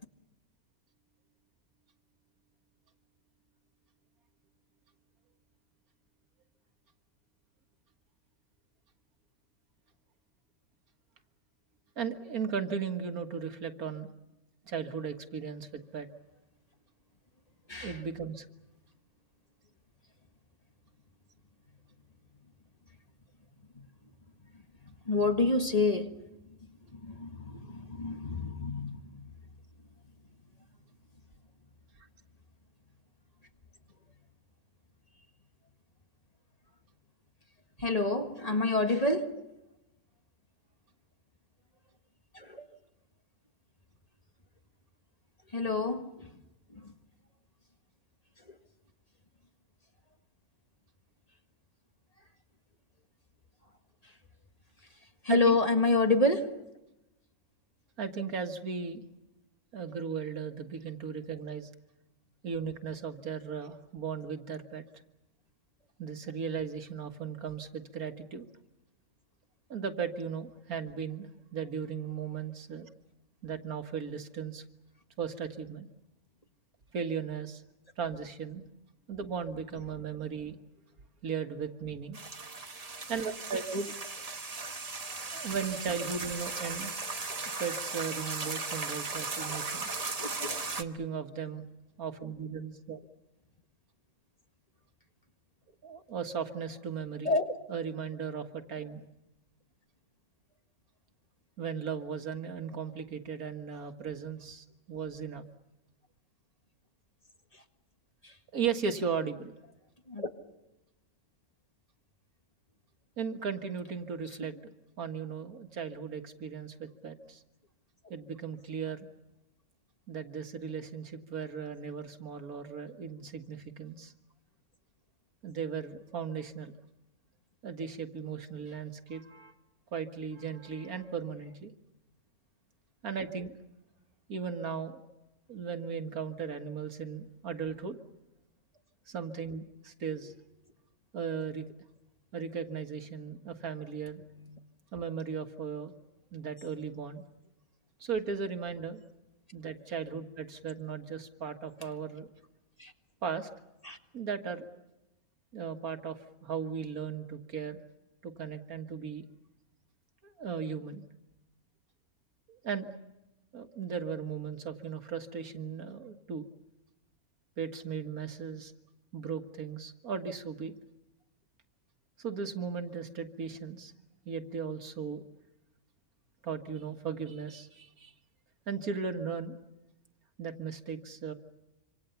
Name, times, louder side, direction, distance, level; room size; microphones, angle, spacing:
voice 1, 12.0-14.1 14.7-16.1 17.8-18.5 55.3-55.6 58.0-59.0 59.7-61.7 62.4-64.8 66.0-68.5 69.7-72.9 73.4-74.6 75.2-75.9 76.9-77.6 78.0-78.7 79.1-80.6 81.2-83.9 85.3-86.9 87.6-90.0 90.8-91.6 92.0-93.0 95.8-97.3 97.7-99.0 101.6-105.4 108.5-109.5 113.2-114.7 115.0-117.4 118.1-119.1 120.1-124.1 125.4-126.7 127.6-129.5 129.9-131.7 133.0-133.6 134.3-135.0 135.5-138.0 139.1-140.3 141.1-141.7 142.3-144.2 144.9-145.9 146.3-147.2 148.0-149.0 149.5-152.3 153.2-153.5 154.1-154.7 155.5-157.8 158.2-159.2 160.2-161.1 162.5-162.9 163.5-166.5 167.6-168.7 169.1-170.7 172.2-173.9 174.3-175.2 176.4-178.1 178.7-179.6 180.4-181.3, right 6 dB, 80° right, 2.0 m, -37 dB
voice 2, 25.1-26.1 26.9-29.3 37.8-39.4 42.3-42.6 45.5-46.3 46.7-46.9 48.5-48.6 55.2-56.6 90.4-90.5 97.3-97.5 108.2-108.3 110.1-110.3 152.8-152.9 153.8-154.0, left 2 dB, 25° left, 1.7 m, -28 dB
sound 1, 82.1-90.8, right 3 dB, 25° right, 1.3 m, -37 dB
26.5 x 26.5 x 7.0 m
omnidirectional pair, 1.5 m